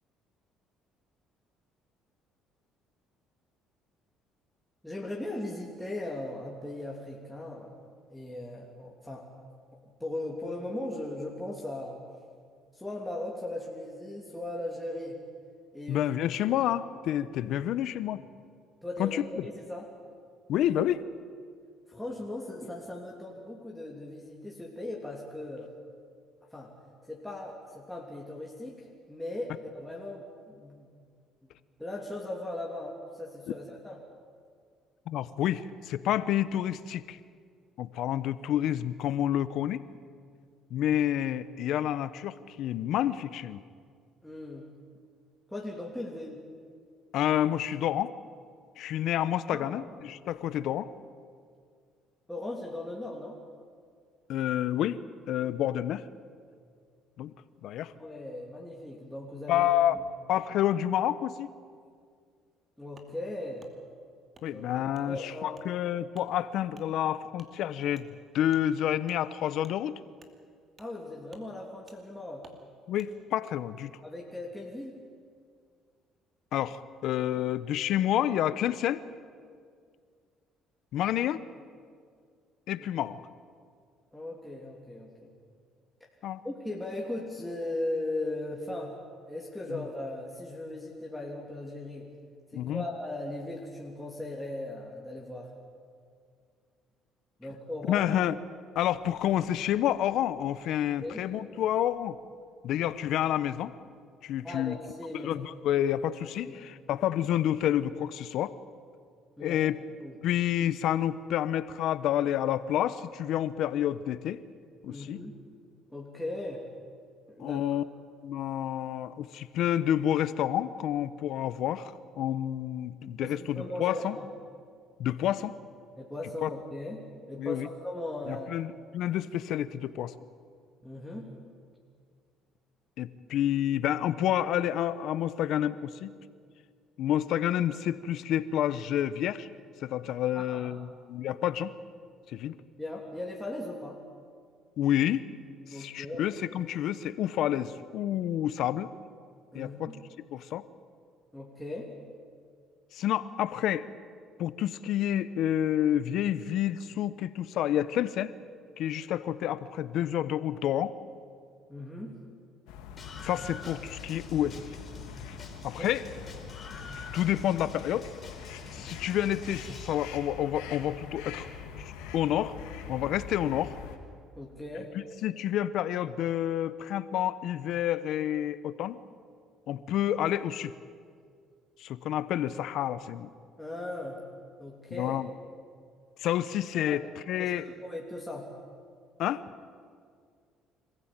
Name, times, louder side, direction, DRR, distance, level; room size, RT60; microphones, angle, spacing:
voice 1, 4.8-7.8 8.1-9.3 10.0-12.0 12.7-15.2 15.7-16.1 16.5-16.6 18.8-19.9 21.9-25.7 26.5-26.7 27.1-30.9 31.8-34.0 44.2-44.7 45.5-46.4 49.5-49.8 52.3-53.4 57.9-60.0 62.8-63.7 64.5-65.6 70.8-72.5 74.0-75.0 82.8-82.9 84.1-85.3 86.4-88.9 89.3-92.1 92.5-95.5 97.4-98.1 101.0-101.3 104.4-105.3 106.4-106.6 109.4-109.6 110.0-110.2 114.9-115.3 115.9-116.6 117.3-117.7 123.2-124.3 126.0-128.5 130.8-131.3 140.3-140.7 142.8-144.0 145.7-146.3 149.5-150.0 151.3-151.9 161.7-162.2 165.8-165.9 174.4-174.9 183.6-184.2 184.6-185.2 186.9-187.0 187.3-188.5, left 1 dB, 5° left, -3 dB, 3.1 m, -38 dB
voice 2, 15.9-18.2 19.0-19.2 20.5-21.1 35.1-37.2 37.8-39.8 40.7-43.6 47.1-48.1 48.8-50.9 54.3-55.0 55.3-56.0 57.2-57.3 57.6-57.9 59.5-59.9 60.3-61.5 64.4-68.1 68.3-70.0 72.9-73.9 76.5-79.0 80.9-81.4 82.7-83.2 86.2-86.4 89.7-89.9 92.5-92.8 97.9-98.4 98.7-102.2 102.6-103.7 104.2-104.8 105.1-108.5 109.4-109.8 110.2-114.4 114.8-115.2 117.4-117.8 118.2-121.9 122.2-124.2 125.0-125.5 126.4-126.5 127.4-127.7 128.3-130.1 133.0-136.1 137.0-139.5 139.8-141.7 142.3-142.5 144.8-145.2 145.7-148.9 149.5-149.9 150.3-150.6 152.9-153.8 154.4-158.3 158.8-160.9 163.2-164.6 165.6-166.0 167.1-168.1 168.7-171.5 171.8-172.6 172.9-173.7 174.9-179.0 179.7-180.7 181.8-183.3 184.9-185.3 186.2-187.6 189.2-189.4, left 11 dB, 70° left, 15 dB, 0.9 m, -29 dB
Wood, 62.9-63.1 63.6-63.7 64.3-64.5 64.9-65.1 65.5-65.7 66.1-66.3 66.7-66.9 67.3-67.5 67.9-68.1 68.5-68.6 69.0-69.2 69.6-69.8 70.2-70.3 70.8-70.9 71.3-71.5 71.9-72.0 72.4-72.6 73.0-73.1, right 3 dB, 40° right, 2.6 m, -56 dB
sound 1, 162.7-174.0, left 7 dB, 90° left, 2.0 m, -44 dB
Screaming, 163.0-169.9, left 3 dB, 35° left, 4.8 m, -47 dB
25.5 x 15.0 x 9.0 m, 2.1 s
supercardioid pair, 85°, 0 cm